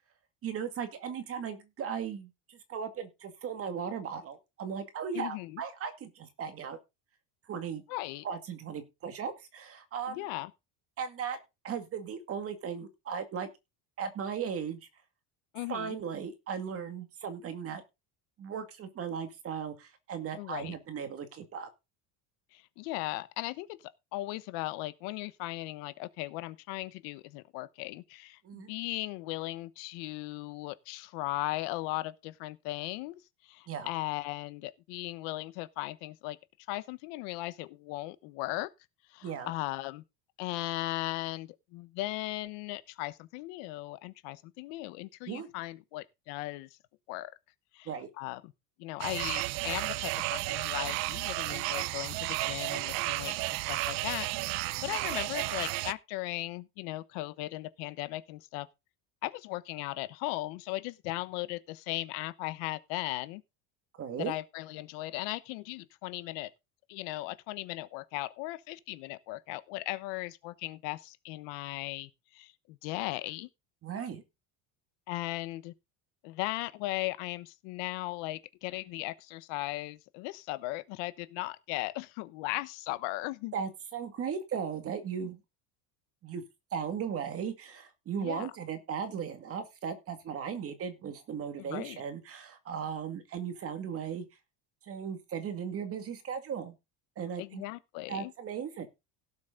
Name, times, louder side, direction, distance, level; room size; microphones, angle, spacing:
voice 1, 0.4-6.8 7.5-7.8 8.2-10.2 11.0-11.4 11.6-13.5 14.0-14.8 15.7-17.8 18.4-21.7 28.4-28.7 33.7-33.9 39.2-39.5 45.3-45.5 47.9-48.1 64.0-64.4 73.8-74.2 83.5-85.4 86.2-86.4 86.7-94.3 94.8-96.8 97.2-97.6 98.1-98.9, right 7 dB, 30° right, 2.2 m, -37 dB
voice 2, 5.1-5.6 7.9-8.2 10.1-10.5 15.5-16.0 20.4-20.7 22.5-23.8 24.1-33.1 33.4-36.4 36.7-38.7 39.1-40.0 40.4-46.7 47.1-47.3 47.7-47.9 48.2-48.4 48.8-53.3 53.7-58.7 59.2-63.4 64.2-66.5 66.9-73.5 75.1-75.7 76.2-83.5 88.2-88.5 91.6-92.0 97.4-98.3, left 19 dB, 70° left, 1.1 m, -37 dB
sound 1, 49.0-55.9, right 20 dB, 55° right, 0.6 m, -33 dB
17.0 x 7.3 x 3.9 m
cardioid pair, 175°, 44 cm